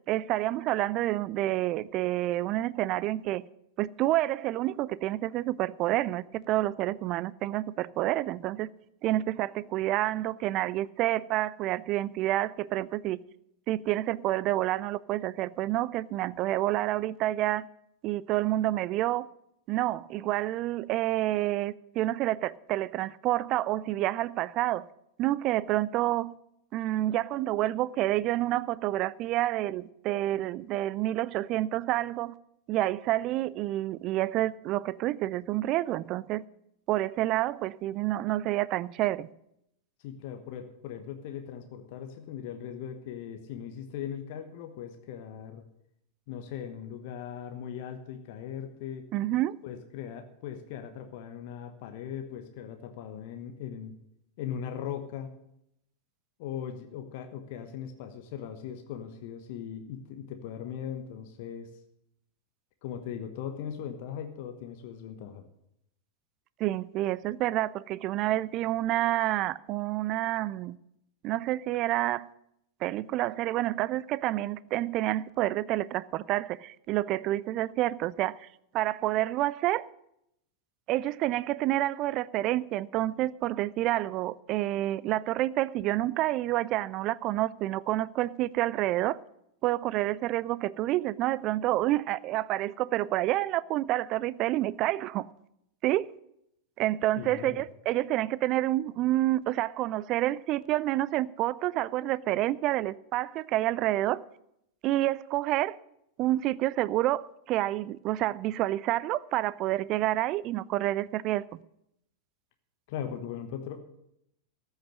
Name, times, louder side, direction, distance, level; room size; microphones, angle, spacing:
voice 1, 0.1-3.4 3.8-8.7 9.0-13.2 13.7-17.7 18.0-19.3 19.7-24.9 25.2-26.3 26.7-32.3 32.7-36.4 36.9-39.3 49.1-49.6 66.6-70.8 71.2-72.3 72.8-78.5 78.7-79.9 80.9-89.2 89.6-95.3 95.8-96.1 96.8-104.2 104.8-105.8 106.2-111.6, right 15 dB, 40° right, 0.4 m, -28 dB
voice 2, 40.0-45.6 46.3-49.0 49.6-53.9 54.4-55.3 56.4-61.7 62.8-65.4 97.2-97.6 112.9-113.8, left 9 dB, 50° left, 1.2 m, -39 dB
14.0 x 6.4 x 9.9 m
figure-of-eight pair, 90°, 0 cm